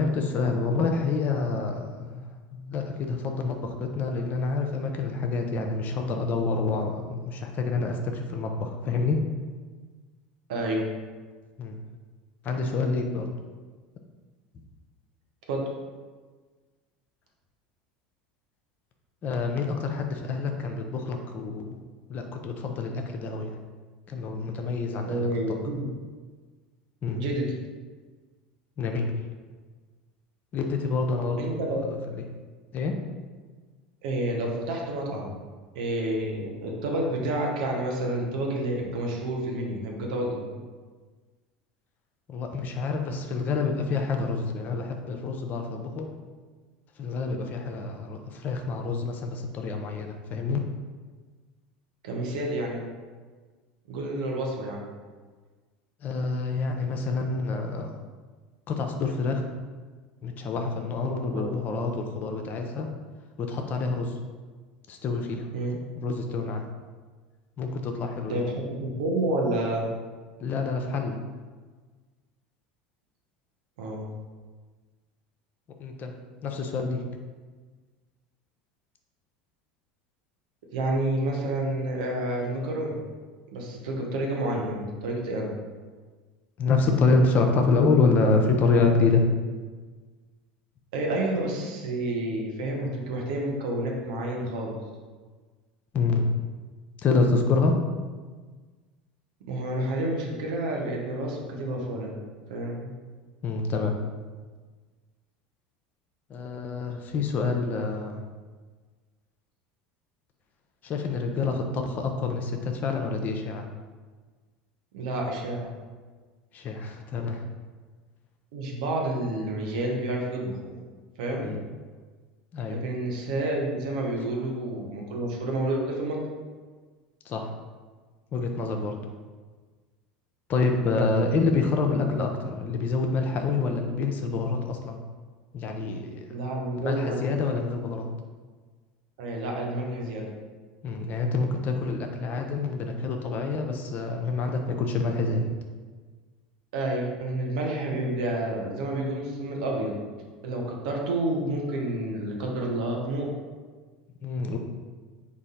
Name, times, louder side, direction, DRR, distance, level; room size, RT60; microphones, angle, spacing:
voice 1, 0.0-9.2 11.6-11.8 12.4-13.3 19.2-21.8 22.1-23.6 24.1-25.3 27.0-27.2 28.8-29.1 30.5-32.2 32.7-33.0 42.3-46.1 47.0-50.6 56.0-57.9 58.7-59.5 60.2-62.9 63.4-64.2 64.9-65.5 65.7-66.7 67.6-68.4 70.4-71.2 75.8-76.2 76.4-77.0 86.6-89.2 95.9-96.3 97.0-97.7 103.4-104.0 106.3-108.2 110.8-113.6 116.5-117.4 121.4-121.6 122.5-122.8 127.3-127.5 128.3-129.0 130.5-135.0 135.5-136.3 136.7-138.1 140.8-145.5 154.2-154.6, left 4 dB, 40° left, 3 dB, 0.5 m, -27 dB
voice 2, 10.5-10.8 15.5-15.7 25.0-25.9 27.1-27.5 31.4-31.8 34.0-35.3 35.7-40.5 52.0-52.8 53.9-54.8 61.3-61.5 65.5-65.8 68.2-69.9 73.8-74.1 80.7-83.0 83.5-85.5 90.9-94.8 99.5-102.2 102.5-102.9 114.9-115.7 118.5-120.7 121.2-121.5 122.7-126.2 136.3-137.2 139.2-140.3 146.7-150.0 150.4-153.3, right 1 dB, 70° right, 0 dB, 0.8 m, -29 dB
3.9 x 2.6 x 3.7 m, 1.4 s
hypercardioid pair, 80°, 4 cm